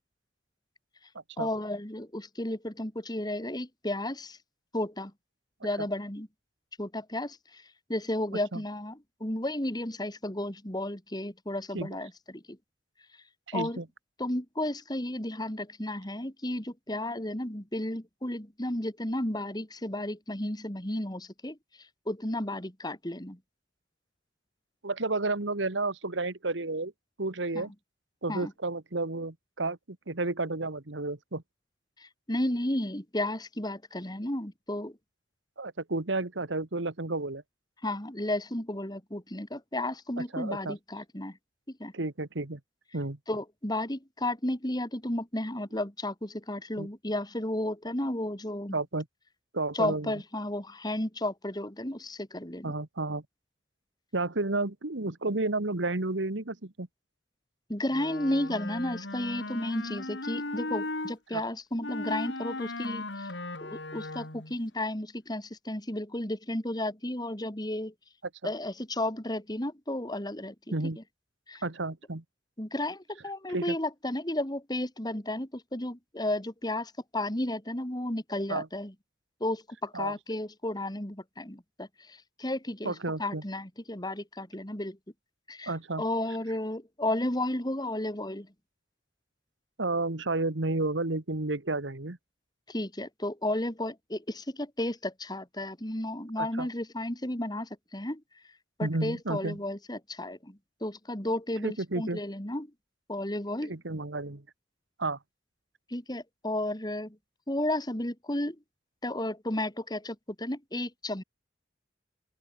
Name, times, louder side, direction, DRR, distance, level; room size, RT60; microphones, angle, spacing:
voice 1, 1.4-4.4 4.7-5.1 5.6-6.3 6.8-7.6 7.9-12.6 13.5-13.8 14.2-21.6 22.1-23.4 27.5-27.6 28.3-28.5 32.0-35.0 37.8-41.4 41.7-41.9 43.3-48.7 49.7-52.7 57.7-63.3 63.6-67.9 68.4-71.0 71.5-71.6 72.6-78.9 79.4-82.9 83.2-85.0 85.5-85.7 86.0-88.5 92.7-98.2 98.8-102.7 103.1-103.7 105.9-107.2 107.5-108.6 109.0-111.2, left 1 dB, 20° left, 3.1 m, -33 dB
voice 2, 13.5-13.9 24.8-26.9 27.2-27.7 28.2-31.4 35.6-37.4 40.2-40.8 41.9-42.6 42.9-43.2 46.8-46.9 48.7-49.1 49.5-50.1 52.6-53.2 54.1-56.9 61.3-61.4 70.7-71.0 71.6-72.2 73.5-73.8 78.5-78.7 79.9-80.1 82.8-83.4 85.7-86.0 89.8-92.2 96.4-96.7 98.8-99.6 101.6-102.2 103.6-104.4 105.0-105.2, right 2 dB, 80° right, 1.7 m, -31 dB
Wind instrument woodwind instrument, 57.9-61.1 61.8-64.6, left 2 dB, 75° left, 3.9 m, -37 dB
open air
head